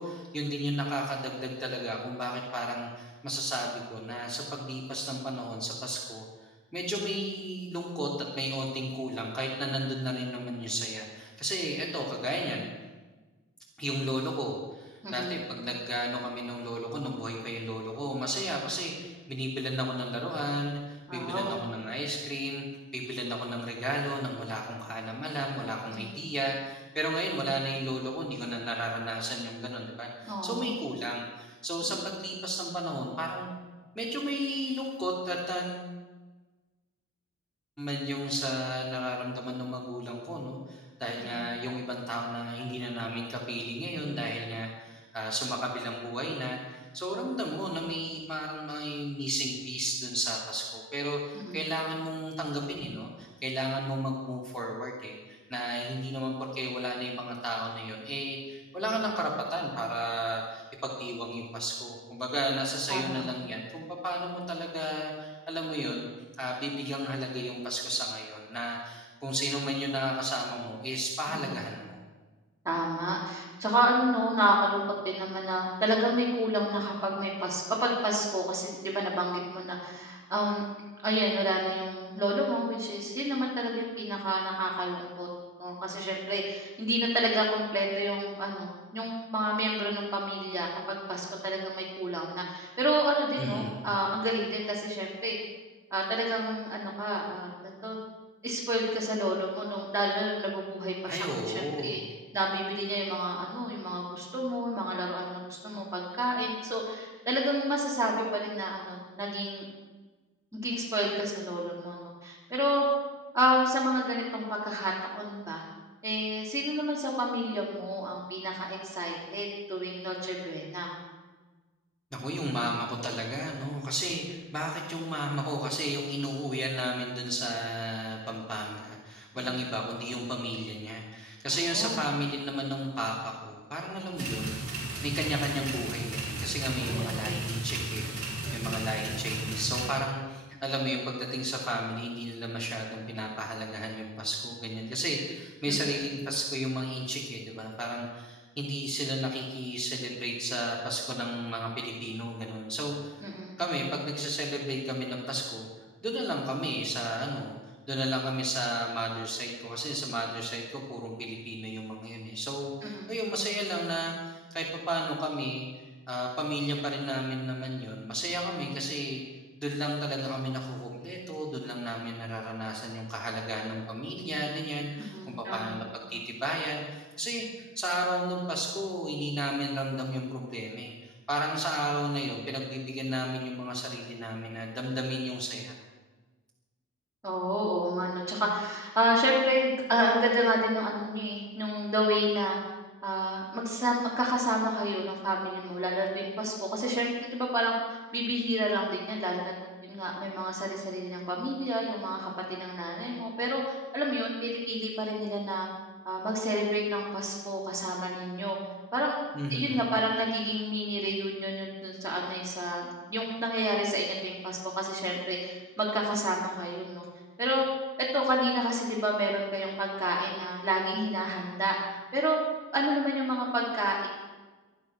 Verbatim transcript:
yun din yung nakakadagdag talaga kung bakit parang masasabi ko na sa paglipas ng panahon sa Pasko, medyo may lungkot at may onting kulang kahit na nandun na rin naman yung saya. Kasi eto, kagaya niyan, yung lolo ko, dati Mm. 'pag nag-aano kami nung lolo ko, nung buhay pa yung lolo ko, masaya kasi binibilhan ako ng laruan, bibilhan Oo. ako ng ice cream, bibilhan ako ng regalo ng wala akong kaalam-alam, wala akong idea. Pero ngayon wala na yung lolo ko, hindi ko na nararanasan yung gano'n, 'di ba? So Oo. may kulang. So sa paglipas ng panahon, parang medyo may lungkot at, ah, man yung sa nararamdaman ng magulang ko 'no, dahil nga Mm. yung ibang tao na hindi na namin kapiling ngayon dahil nga, ah, sumakabilang buhay na. So ramdam mo na may parang may missing piece dun sa Pasko, pero Mm. kailangan mong tanggapin, eh, 'no? Kailangan mong mag-move forward, eh, na hindi naman porke wala na yung mga tao na yun, eh, wala ka ng karapatan para ipagdiwang yung Pasko. Kumbaga nasa sa'yo na Tama. lang yan kung papaano mo talaga, alam mo yun, ah, bibigyang halaga yung Pasko sa ngayon na kung sino man yung nakakasama mo is Mm. pahalagahan mo. Tama. Tsaka ano 'no, nakakalungkot din naman na talagang may kulang na kapag may pas kapag Pasko kasi 'di ba nabanggit mo na, um, ayan wala na yung lolo mo which is yun naman talaga yung pinaka nakakalungkot 'no, kasi siyempre hindi na talaga kumpleto yung ano, yung mga miyembro ng pamilya kapag Pasko talagang may kulang na. Pero ano din 'no, Mhm. ah, ang galing din kasi siyempre, ah, talagang ano ka, ah, ano 'to, spoiled ka sa lolo mo 'no, lalo na nung nabubuhay pa Ay, siya kasi oo. siyempre nabibili niya yung mga ano, yung mga gusto mo, yung mga laruan na gusto mo, pagkain. So, talagang masasabi pa rin na ano, naging naging spoiled ka sa lolo mo 'no. Pero, um, sa mga ganitong pagkakataon ba, eh, sino naman sa pamilya mo ang pinaka-excited tuwing Noche Buena? Naku, yung mama ko talaga 'no, kasi bakit yung mama ko, kasi yung inuuwian namin dun sa Pampanga, walang iba kundi yung pamilya niya. Kasi yung sa Oh, family naman ng papa ko, parang alam mo yun, may kanya-kanyang buhay, eh. Kasi nga may mga oh, lahing Czech, eh, may mga lahing Chinese. So parang alam mo yung pagdating sa family, hindi nila masyadong pinapahalagahan yung Pasko, ganyan. Kasi may mm, sariling Pasko yung mga Inchik, eh, 'di ba? Parang hindi sila nakiki-celebrate sa Pasko ng mga Pilipino, gano'n. So, mm, kami 'pag nagse-celebrate kami ng Pasko, do'n na lang kami sa ano, do'n na lang kami sa mother side ko kasi sa mother side ko purong Pilipino yung mga 'yun, eh. So, mm, ayun masaya lang na kahit papaano kami, ah, pamilya pa rin namin naman 'yun. Masaya kami kasi do'n lang talaga kami nakukumpleto, do'n lang namin nararanasan yung kahalagahan ng pamilya, ganiyan, mm, kung papaano tama. napagtitibayan. Kasi sa araw ng Pasko hindi namin ramdam yung problema, eh. Parang sa araw na yun pinagbibigyan namin yung mga sarili namin na damdamin yung saya. Oo, oo nga 'no, tsaka, ah, siyempre, ah, ang ganda nga din nung ano niyo, eh, nung the way na, ah, magsasama magkakasama kayo ng family mo lalo na tuwing Pasko kasi siyempre 'di ba parang bibihira lang din 'yan lalo na't yun nga may mga sari-sarili ng pamilya, yung mga kapatid ng nanay mo. Pero alam mo yun, pinipili pa rin nila na, ah, mag-celebrate ng Pasko kasama ninyo. Parang yun nga, Mhm. parang nagiging mini reunion yun dun sa ano, eh, sa yung nangyayari sa inyo tuwing Pasko kasi siyempre magkakasama kayo 'no. Pero eto kanina kasi 'di ba meron kayong pagkain na laging hinahanda. Pero ano naman yung mga pagkain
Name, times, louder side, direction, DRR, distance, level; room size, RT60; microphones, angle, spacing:
voice 1, 0.0-6.2 6.7-12.7 13.8-22.6 22.9-33.5 33.9-35.9 37.8-66.1 66.4-72.0 93.4-93.9 101.1-102.0 122.1-134.6 135.0-153.3 153.6-155.7 156.0-157.5 157.9-165.7 166.1-169.2 169.6-177.4 177.7-185.8 209.3-209.8, right 1 dB, 5° left, -3 dB, 2.9 m, -34 dB
voice 2, 15.0-15.3 21.1-21.6 25.9-26.1 30.2-30.7 31.9-32.1 41.3-41.4 51.4-51.6 62.9-63.2 71.3-71.5 72.6-80.6 81.0-85.3 85.6-95.3 95.9-97.5 97.8-98.0 98.4-102.0 102.3-109.6 110.5-112.8 113.3-115.6 116.0-120.9 129.3-129.6 131.5-132.0 136.8-137.4 138.5-138.8 145.7-145.8 153.2-153.5 162.8-163.1 175.0-175.8 187.2-192.6 193.0-197.7 198.1-199.5 199.8-205.7 206.0-208.6 208.9-209.2 209.5-217.0 217.4-217.6 218.0-221.8 222.1-222.4 222.7-224.1, equal, 15° right, -3 dB, 3.1 m, -30 dB
sound 1, 134.2-139.9, right 2 dB, 40° right, 5.0 m, -35 dB
25.0 x 9.2 x 6.1 m, 1.2 s
head